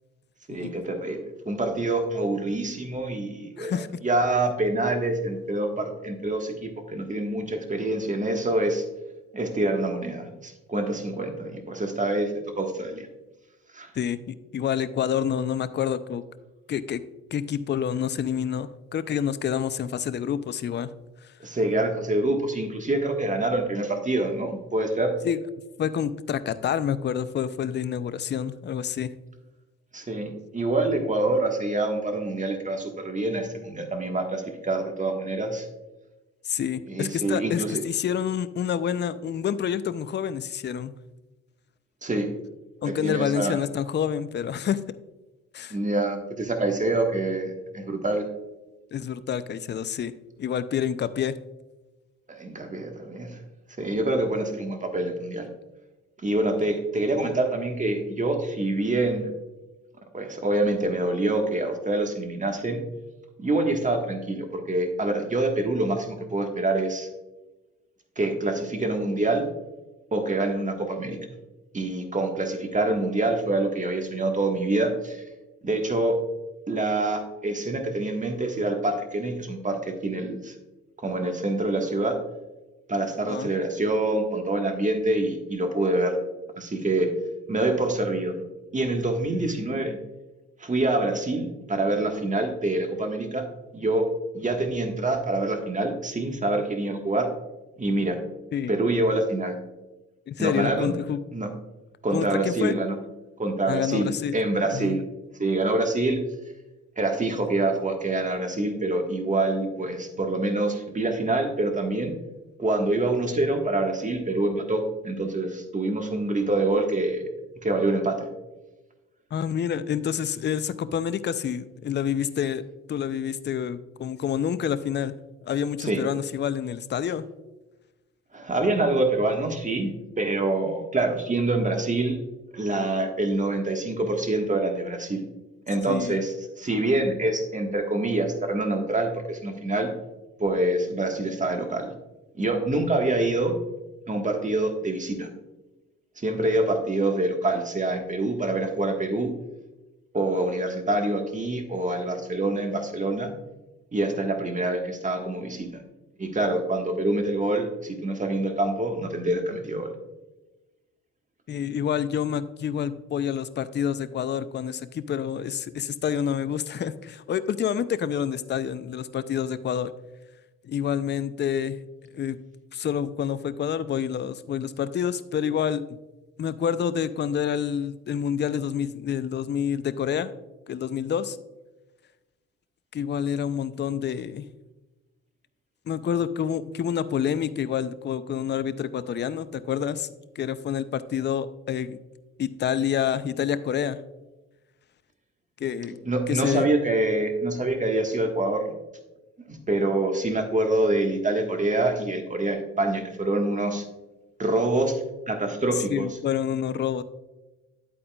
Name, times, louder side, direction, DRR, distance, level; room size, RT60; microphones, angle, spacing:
voice 1, 0.5-1.2 1.4-8.8 9.3-13.1 13.7-13.9 21.4-25.1 29.9-35.7 36.9-37.7 42.0-42.3 42.8-43.6 45.7-48.3 52.3-53.4 53.8-55.5 56.2-59.3 60.1-62.8 63.4-67.1 68.2-69.5 70.1-71.2 71.7-75.2 75.6-76.2 76.7-80.5 81.0-82.2 82.9-86.2 86.6-87.1 87.5-88.4 88.7-90.0 90.6-93.4 93.7-94.1 94.3-97.3 97.8-98.2 98.7-99.6 100.4-100.9 101.3-101.5 102.0-103.0 103.4-105.0 105.4-106.2 107.0-112.1 112.6-117.2 117.6-118.3 125.8-126.0 128.3-129.9 130.2-132.2 132.5-135.2 135.7-139.9 140.4-141.9 142.4-143.5 144.1-145.3 146.2-149.3 150.1-153.3 153.9-155.8 156.2-159.9 196.0-198.7 199.4-203.8 204.4-206.1, right 2 dB, 25° right, 4 dB, 1.5 m, -26 dB
voice 2, 3.6-3.9 13.9-16.2 16.7-17.0 17.3-20.9 21.2-21.3 25.2-25.4 25.8-29.1 36.5-40.9 42.8-44.8 45.5-45.8 48.9-50.1 50.4-51.4 83.3-83.5 98.5-98.7 100.3-101.2 102.1-102.7 103.7-104.3 104.7-105.0 119.3-122.6 122.9-125.1 125.4-127.3 135.9-136.2 161.5-169.9 170.6-171.8 172.1-172.4 172.7-175.8 176.4-180.3 180.7-181.4 182.9-184.5 185.9-190.1 190.4-192.0 192.4-194.0 195.6-196.0 196.3-196.7 205.7-207.0, left 8 dB, 35° left, 14 dB, 0.5 m, -28 dB
10.0 x 8.5 x 2.3 m, 1.1 s
hypercardioid pair, 50°, 33 cm